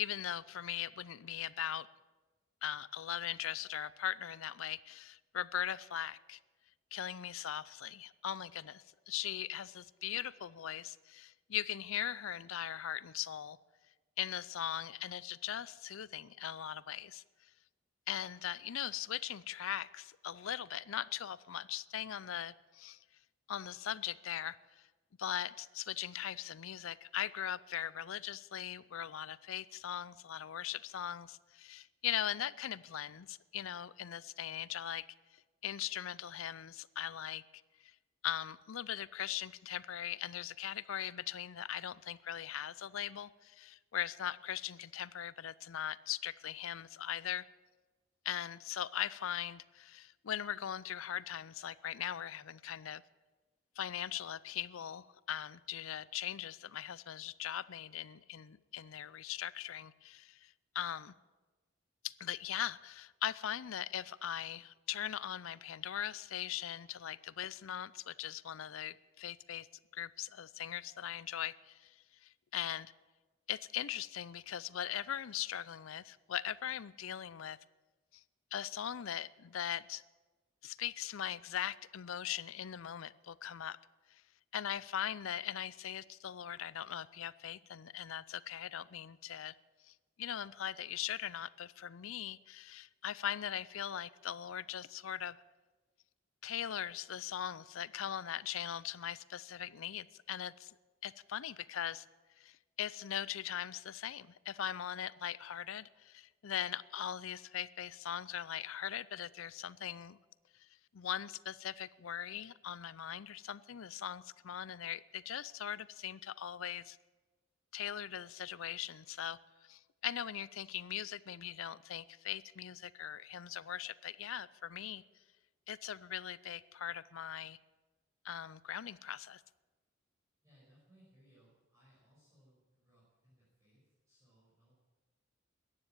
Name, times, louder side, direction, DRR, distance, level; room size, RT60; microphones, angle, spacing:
voice 1, 0.0-1.9 2.6-6.4 6.9-13.6 14.2-17.5 18.1-23.0 23.5-24.9 25.2-35.1 35.3-37.4 37.8-37.9 38.2-47.4 48.2-53.0 53.8-61.1 62.0-69.7 69.9-72.9 73.5-77.6 78.1-78.2 78.5-80.0 80.6-83.8 84.1-84.2 84.5-89.5 89.8-95.4 96.4-100.8 101.0-102.1 102.4-110.2 110.6-110.7 110.9-117.0 117.7-125.0 125.7-127.6 128.2-129.4, left 10 dB, 85° left, 19 dB, 0.5 m, -40 dB
voice 2, 130.4-134.7, equal, 15° right, -8 dB, 5.3 m, -67 dB
14.0 x 9.8 x 9.0 m, 1.2 s
head